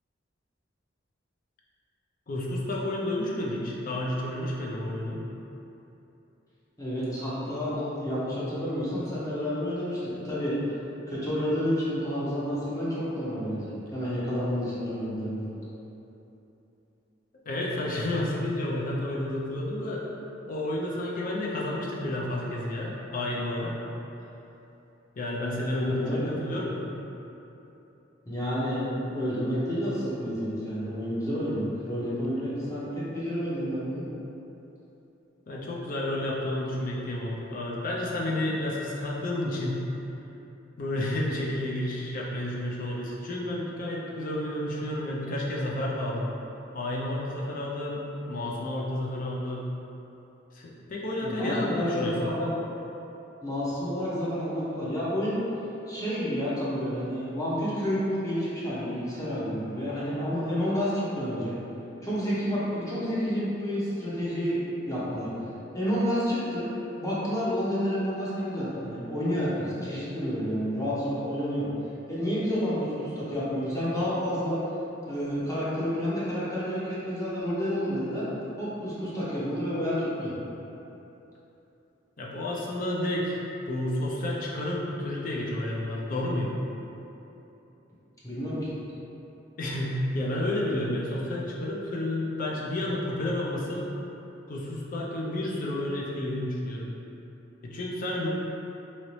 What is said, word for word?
Gus Duck oyunu duymuş muydun hiç? Daha önce hiç oynamış mıydın bu oyunu? Evet, hatta yanlış hatırlamıyorsam seninle beraber oynamıştık. Tabii kötü oynadığın için hafızandan silmen çok normaliydi. Hemen yakalanmak için oynadığını. Evet, sen şimdi bahsedince o yüzden de oynadığını hatırladım da o oyunda sanki ben de kazanmıştım birden fazla kez ya. Hain olarak. Yani ben seni öldürmüşlüğünü Evet. hatırlıyorum. Yani öldürmek değil asıl lezzet yani. Oyun güzel oynamak. Rol yapabilmek. Sen pek beceremedin galiba. Ben çok güzel rol yaptığımı düşünmekteyim o. Bence sen beni biraz kıskandığın için böyle bir şekilde giriş yapmayı düşünmüş olabilirsin. Çünkü ben gayet güzel oynadığımı düşünüyorum ve birkaç kez zafer de aldım. Hain olarak da zafer aldım. Masum olarak da zafer aldım. Se- Peki oyun hakkında genel Aynen olarak ne öyle düşünüyorsun? ama masum olarak zafer almak kolay. Ya oyun şey gibi ya, tam böyle hani Vampir Köylü'nün gelişmiş hali, bilgisayar hali gibi. Ve hani Am- Among Us çıktı önce. Çok zeki, bak çok zekice bir strateji yaptılar. Among Us çıktı. Baktılar, ulan dediler, Among Us ne güzel. Hani oynuyor herkes. Çeşitli böyle yani. Rahat rahat oynanıyor. E niye biz o zaman Gus Gus Duck'ı yapmıyoruz? Hem daha fazla e, karakter oyunu hem de karakterleri keşfedelim, zaten rolleri alalım dediler. Hop, Gus Gus Duck yapıldı ve bayağı tuttu. Ya bu aslında direkt bu sosyal çıkarım türü diye geçiyor galiba. Doğru muyum? Bilmem ki. Ya ben öyle biliyorum ya. Sosyal çıkarım türü bence bir anda popüler olması Gus Gus Duck'ı bir sürü oyunu etkilediğini düşünüyorum. E çünkü sen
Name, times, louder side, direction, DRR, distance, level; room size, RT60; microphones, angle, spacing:
voice 1, 2.3-5.2 17.5-20.1 20.5-23.8 25.2-26.8 35.5-39.8 40.8-46.3 46.7-49.6 50.5-52.1 82.2-83.4 83.7-86.5 89.6-93.9 94.5-96.9 97.6-98.3, left 1 dB, 45° left, -4 dB, 0.5 m, -30 dB
voice 2, 6.8-10.6 11.1-15.5 25.8-26.2 28.3-34.1 51.2-52.5 53.4-55.4 55.9-61.6 62.0-65.3 65.7-66.7 67.0-71.7 72.1-74.6 75.0-78.3 78.6-80.3 88.2-88.7, equal, 15° left, -10 dB, 0.8 m, -30 dB
2.9 x 2.8 x 3.1 m, 3.0 s
head